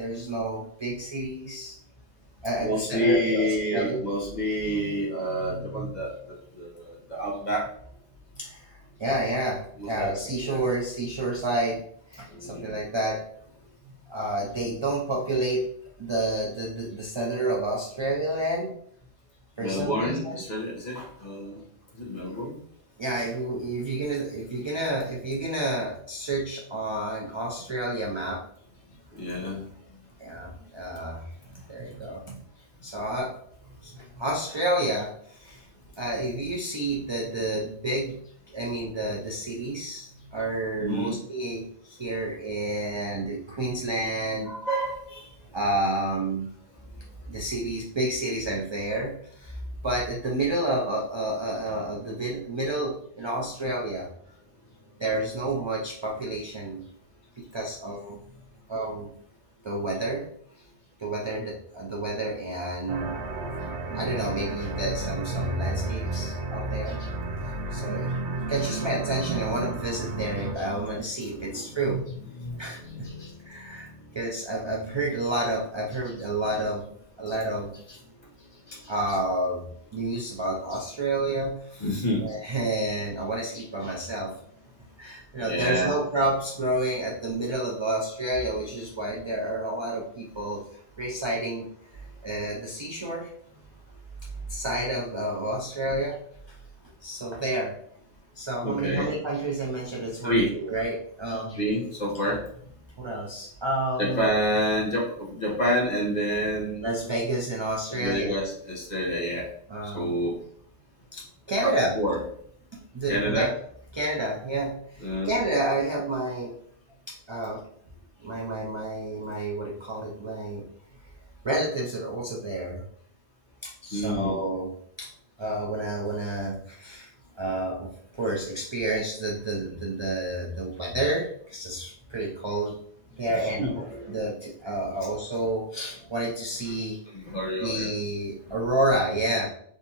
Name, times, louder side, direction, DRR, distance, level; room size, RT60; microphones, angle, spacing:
voice 1, 0.0-1.8 2.4-4.0 8.4-13.3 14.1-15.7 16.0-18.8 19.6-20.4 23.0-28.4 30.2-31.3 31.7-32.4 32.8-33.4 33.8-35.6 36.0-38.2 38.5-44.5 45.5-46.5 47.3-54.1 55.0-56.8 57.4-58.2 58.7-59.1 59.6-60.3 61.0-63.2 63.9-67.1 67.7-68.2 68.5-72.1 72.6-78.0 78.7-81.8 82.2-84.4 85.0-90.7 91.0-91.7 92.2-93.3 94.5-96.2 96.5-96.6 97.0-97.8 98.4-101.6 103.0-104.2 106.8-108.3 109.7-110.2 111.1-112.0 112.9-113.5 113.9-116.5 117.1-117.7 118.2-120.7 121.4-122.8 123.6-124.7 125.0-125.1 125.4-127.1 127.4-132.8 133.2-133.8 134.1-137.2 137.6-139.5, right 1 dB, 50° right, -2 dB, 0.3 m, -30 dB
voice 2, 2.6-6.1 6.5-7.7 9.8-10.2 10.4-10.6 12.3-12.7 19.6-21.6 21.9-22.6 29.1-29.6 31.5-31.6 40.8-41.1 44.6-45.3 67.3-67.4 70.6-70.9 71.2-72.0 72.4-73.3 81.8-82.4 85.4-86.0 98.6-99.1 100.2-100.5 101.5-102.4 104.0-106.8 107.9-109.5 109.8-110.4 111.6-112.2 113.1-113.5 115.0-115.3 123.9-124.4 133.6-134.2 137.2-137.9 138.4-138.6, equal, 40° left, -4 dB, 1.2 m, -28 dB
sound 1, 62.9-70.5, right 2 dB, 65° right, 0.7 m, -31 dB
3.7 x 2.6 x 2.8 m, 0.63 s
omnidirectional pair, 1.2 m